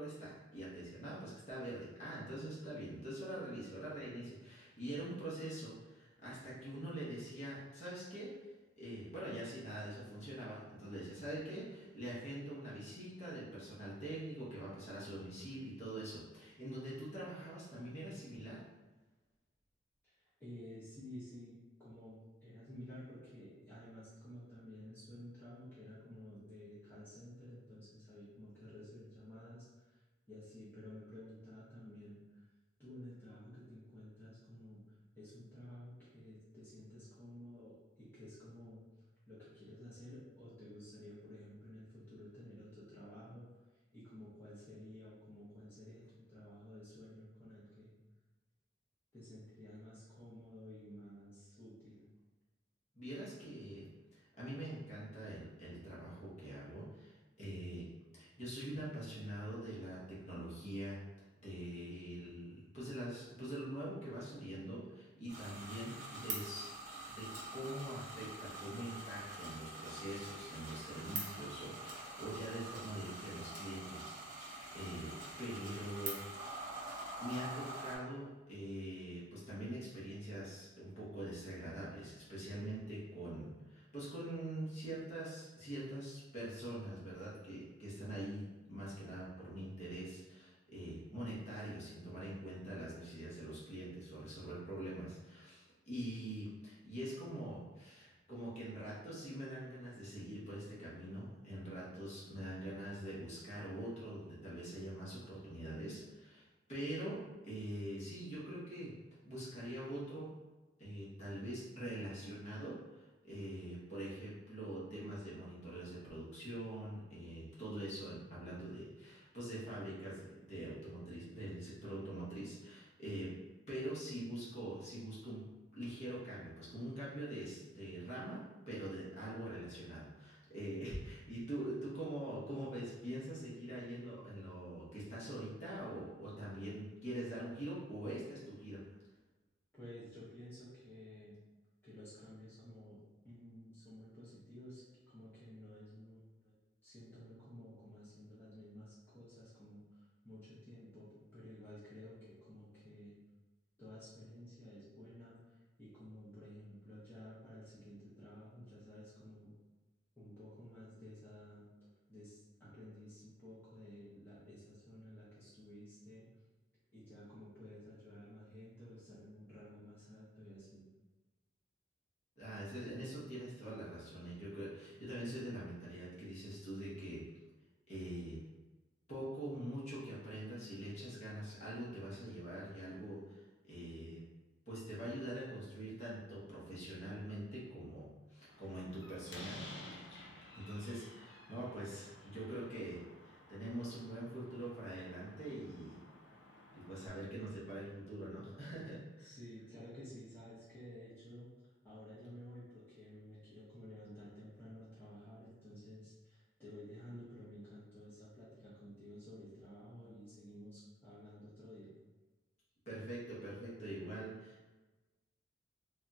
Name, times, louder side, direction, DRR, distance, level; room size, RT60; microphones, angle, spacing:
voice 1, 0.0-8.4 8.8-18.6 52.9-61.0 61.4-66.7 67.1-74.1 74.4-75.1 75.4-76.2 76.5-76.7 77.2-108.9 109.2-110.3 110.8-123.3 123.7-138.8 172.4-177.2 177.9-178.4 179.1-184.2 184.7-189.6 190.5-196.0 196.7-199.3 212.9-214.7, right 1 dB, 40° left, -8 dB, 1.0 m, -44 dB
voice 2, 20.2-32.4 32.8-38.8 39.3-43.5 43.9-48.0 49.1-52.0 139.7-141.4 141.8-143.0 143.2-153.2 153.8-159.5 160.2-161.7 162.1-166.3 166.9-170.8 199.2-201.5 201.8-211.9, left 1 dB, 10° left, -11 dB, 0.8 m, -53 dB
sound 1, 65.3-78.0, right 2 dB, 45° right, 0.7 m, -46 dB
Slam, 188.5-197.1, left 1 dB, 75° left, 0.6 m, -54 dB
3.4 x 2.3 x 2.6 m, 1.2 s
head